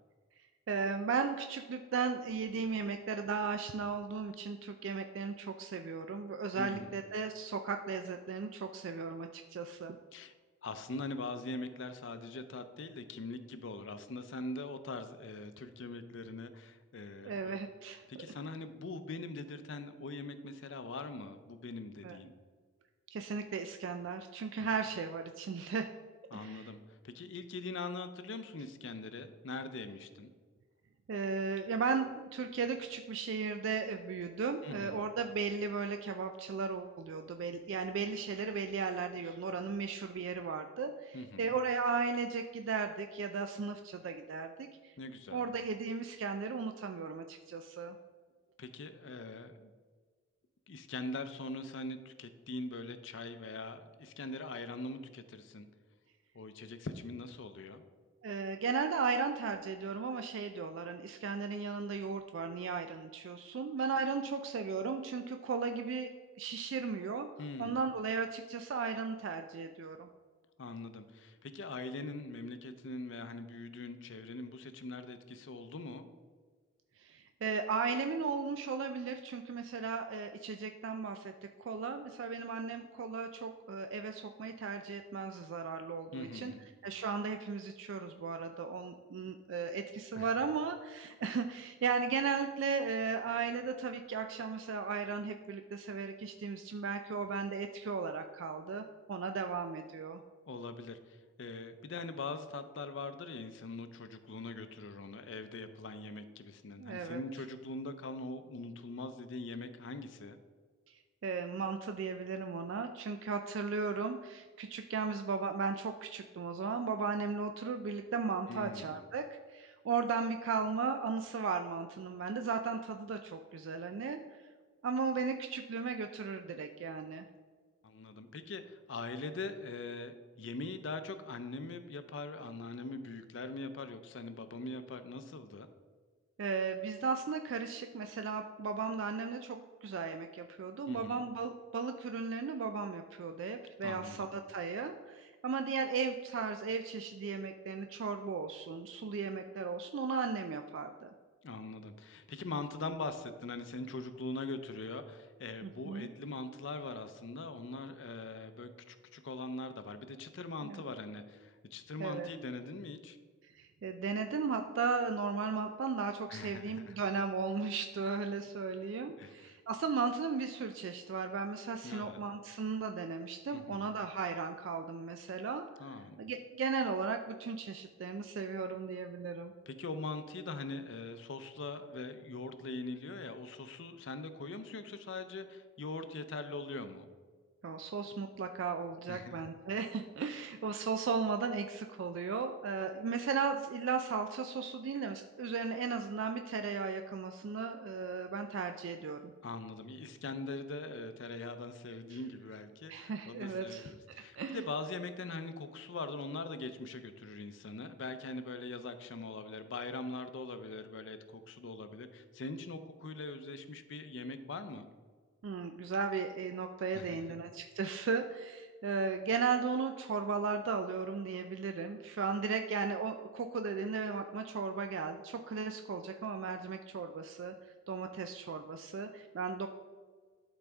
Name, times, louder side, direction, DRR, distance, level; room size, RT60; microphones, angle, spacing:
voice 1, 0.7-10.0 17.2-18.3 22.0-22.2 23.1-25.9 26.3-26.7 31.1-44.9 45.3-48.0 58.2-67.3 67.6-70.1 77.0-81.3 81.6-86.5 86.8-100.2 106.8-107.2 110.9-111.0 111.2-124.2 124.8-127.3 136.4-151.1 155.6-156.1 160.6-160.8 162.0-162.3 163.6-179.5 187.6-199.3 202.1-202.2 202.9-203.9 204.4-204.6 215.4-229.7, right 5 dB, 75° right, 7 dB, 0.4 m, -36 dB
voice 2, 6.5-7.0 10.1-10.3 10.6-17.5 18.1-22.3 24.6-24.7 26.3-30.3 34.6-35.1 41.1-41.5 45.0-45.4 48.6-49.7 50.7-55.7 56.3-57.8 67.4-67.8 70.6-76.1 86.1-86.6 90.2-90.3 100.5-110.4 118.5-119.0 127.8-135.7 140.9-141.2 143.8-144.3 151.4-163.2 166.3-167.0 169.2-169.6 171.8-172.2 173.5-173.9 175.8-176.2 179.7-187.1 189.1-189.4 199.4-214.9 216.9-217.2, left 3 dB, 70° left, 11 dB, 0.5 m, -42 dB
11.5 x 4.0 x 3.5 m, 1.5 s
head